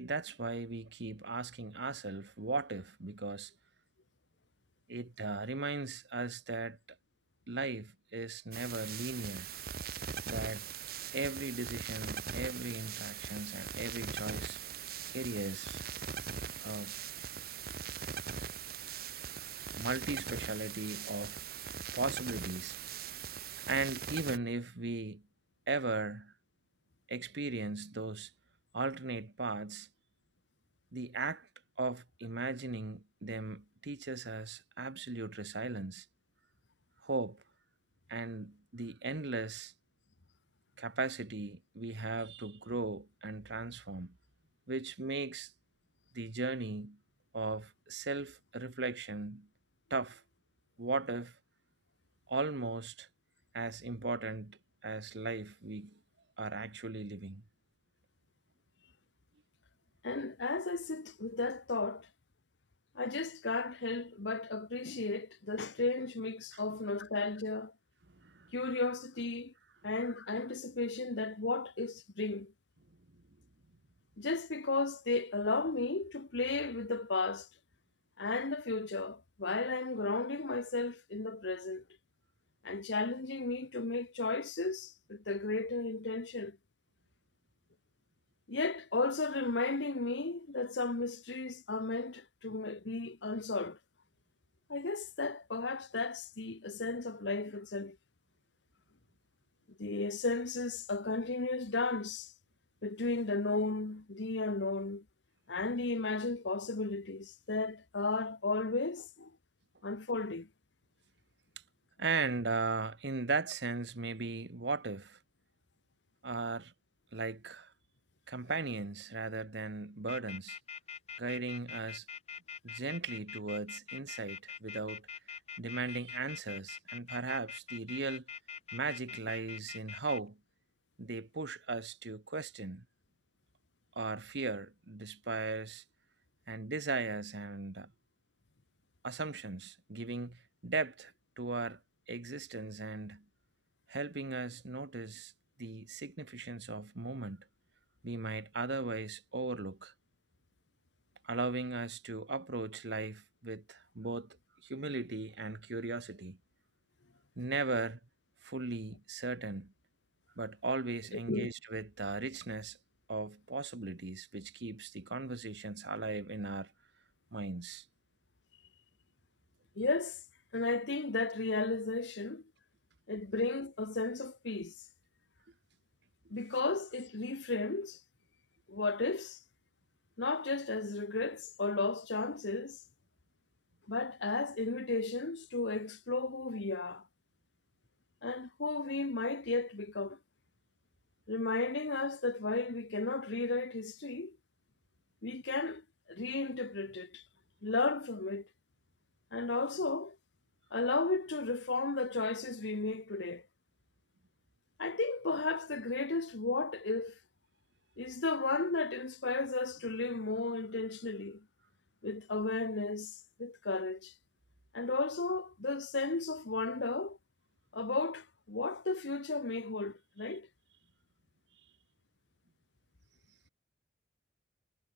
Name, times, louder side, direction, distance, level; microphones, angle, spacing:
voice 1, 0.0-3.5 4.9-6.8 7.5-9.5 10.2-10.7 11.1-14.6 15.1-15.8 16.6-17.0 19.8-21.4 21.9-22.8 23.7-25.2 25.7-26.3 27.1-28.3 28.7-29.9 30.9-31.5 31.8-36.0 37.0-37.4 38.1-39.7 40.8-44.1 44.7-45.5 46.1-47.0 47.3-49.5 49.9-50.2 50.8-51.3 52.3-53.1 53.5-56.0 56.4-57.4 68.2-68.5 112.0-115.2 116.2-116.7 117.1-117.7 118.3-120.6 121.2-122.0 122.6-125.1 125.6-128.2 128.7-130.4 131.0-132.8 134.0-135.8 136.5-137.9 139.0-141.1 141.4-141.8 142.1-143.2 143.9-145.3 145.6-147.4 148.0-149.9 151.2-154.3 154.6-156.4 157.4-158.0 158.4-159.7 160.4-162.8 163.1-166.7 167.3-167.8, right 3 dB, 65° right, 1.2 m, -37 dB
sound 1, 8.5-24.4, right 7 dB, 50° right, 0.7 m, -41 dB
voice 2, 60.0-62.1 62.9-67.7 68.5-69.5 69.8-72.5 74.2-77.5 78.2-81.8 82.6-86.6 88.5-93.8 94.7-98.0 99.8-102.3 102.8-105.0 105.5-109.3 109.8-110.5 161.3-161.5 169.8-170.2 170.5-172.4 173.1-174.7 176.3-178.0 178.7-179.4 180.2-182.8 183.9-187.0 188.2-190.2 191.3-194.4 195.2-197.2 197.6-198.5 199.3-200.2 200.7-203.4 204.8-207.2 208.0-211.4 212.0-214.1 214.7-217.2 217.7-220.5, left 3 dB, 75° left, 1.1 m, -34 dB
sound 2, 120.1-130.2, left 7 dB, 35° left, 1.4 m, -44 dB
head